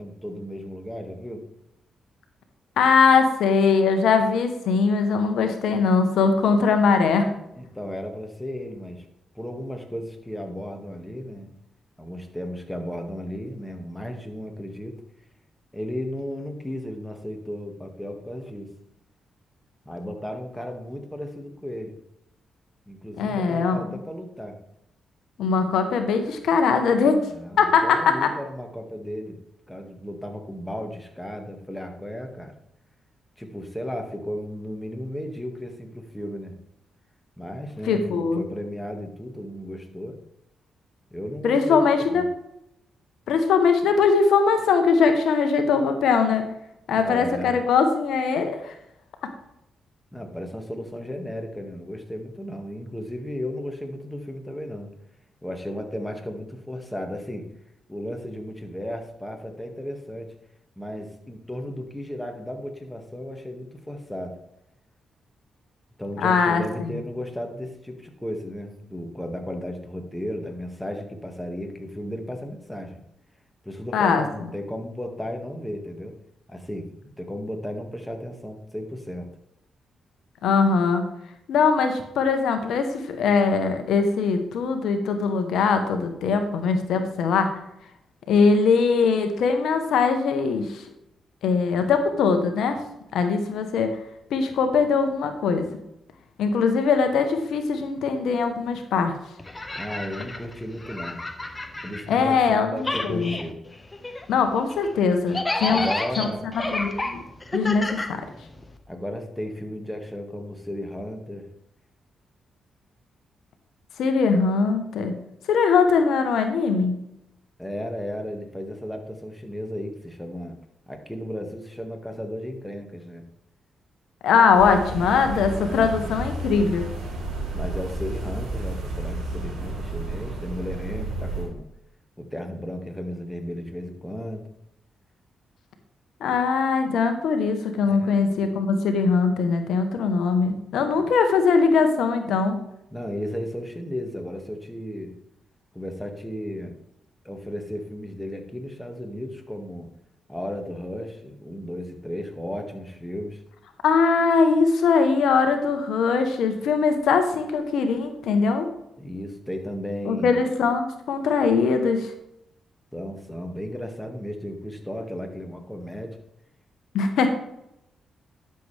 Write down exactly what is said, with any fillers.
Todo no mesmo lugar, já viu? Ah, sei, eu já vi sim, mas eu não gostei não, sou contra a maré. Então era para ser ele, mas por algumas coisas que abordam ali, né? Alguns temas que abordam ali, né? Mais de um, acredito. Ele não, não quis, ele não aceitou o papel por causa disso. Aí botaram um cara muito parecido com ele. Inclusive botaram É, o cara até pra lutar. uma cópia bem descarada dele. É, mas todo mundo era uma cópia dele. O cara lutava com balde, escada. Eu falei, ah, qual é, cara? Tipo, sei lá, ficou no mínimo medíocre assim pro filme, né? Mas, né, foi Ficou. premiado e tudo, todo mundo gostou. Eu não gostei Principalmente, muito, não. de- Principalmente depois da informação que o Jack Chan rejeitou o papel, né? Aí aparece o cara É, igualzinho a ele. não, parece uma solução genérica, né? Eu não gostei muito não. Inclusive eu não gostei muito do filme também não. Eu achei uma temática muito forçada. Assim, o lance de multiverso, pá, foi até interessante. Mas em torno do que girava e da motivação eu achei muito forçado. Então o Jack Chan Ah, deve ter não sim. gostado desse tipo de coisa, né? Do, da qualidade do roteiro, da mensagem que passaria, que o filme dele passa mensagem. Por isso que eu tô falando, não Ah, tem como botar e não ver, entendeu? Assim, não tem como botar e não prestar atenção cem por cento. aham. Não, mas, por exemplo, esse, é, esse tudo em todo lugar, todo tempo, ao mesmo tempo, sei lá, ele tem mensagens é, o tempo todo, né? Ali, se você piscou, perdeu alguma coisa. Inclusive, ele é até difícil de entender em algumas partes. Ah, eu não curti muito não. Por isso que minha É, reação eu não baixou dois sei. vezes. Não, com certeza. Tinha, tinha Agora, cenas desnecessárias. agora tem filme de action como City Hunter. City Hunter. City Hunter não era um anime? Era, era, ele faz essa adaptação chinesa aí, que se chama, aqui no Brasil se chama Caçador de Encrencas, né? Ah, ótimo. Ah, essa tradução é incrível. Mas é o City Hunter, é o personagem do City Hunter chinês, tem mulherengo, tá com o terno branco e a camisa vermelha de vez em quando. Ah, então é por isso que eu não conhecia como City Hunter, né? Tem outro nome. Eu nunca ia fazer a ligação, então. Não, esses aí são chineses. Agora, se eu te começar a te oferecer filmes dele aqui nos Estados Unidos, como A Hora do Rush, um, dois e três, com ótimos filmes. Ah, isso aí, a hora do Rush. Filmes assim que eu queria, entendeu? E isso tem Porque também, eles são descontraídos. são, são bem engraçado mesmo. Tem o Chris Tucker lá, que ele é uma comédia.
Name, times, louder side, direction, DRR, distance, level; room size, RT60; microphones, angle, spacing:
voice 1, 0.0-1.4 7.5-9.0 9.3-11.5 12.0-15.0 15.7-18.7 19.9-22.0 22.9-24.6 27.3-29.4 29.7-32.6 33.4-36.6 37.4-40.2 41.1-42.3 46.9-47.5 50.1-54.9 55.4-57.5 57.9-60.3 60.8-64.4 66.0-73.0 73.6-76.2 76.5-79.3 99.8-101.3 101.8-103.6 105.6-106.5 108.9-111.5 117.6-120.6 120.9-123.3 125.6-126.0 127.5-131.7 132.2-134.5 137.8-138.2 140.9-141.1 142.9-145.1 145.7-146.7 147.2-149.9 150.3-153.4 159.0-160.4 162.9-166.2, equal, 5° left, 3 dB, 2.1 m, -34 dB
voice 2, 2.8-7.3 23.2-23.8 25.4-27.2 27.6-28.3 37.9-38.4 41.4-42.2 43.3-46.5 46.9-48.7 66.2-66.9 73.9-74.2 80.4-81.0 81.5-87.5 88.3-90.8 91.4-92.8 93.1-93.9 94.3-95.7 96.4-99.1 102.1-103.4 104.3-105.9 106.2-106.3 106.7-107.2 107.5-108.2 114.0-115.1 115.5-116.9 124.2-126.9 136.2-142.6 153.8-158.7 160.1-162.1 166.9-167.3, left 5 dB, 80° left, 7 dB, 1.1 m, -21 dB
Children's Toys Laughing, 99.4-102.5 102.8-108.8, left 2 dB, 25° left, 1.4 m, -31 dB
sound 1, 124.5-131.4, right 2 dB, 80° right, 3.9 m, -31 dB
11.5 x 6.8 x 3.5 m, 0.81 s
supercardioid pair, 50°, 0 cm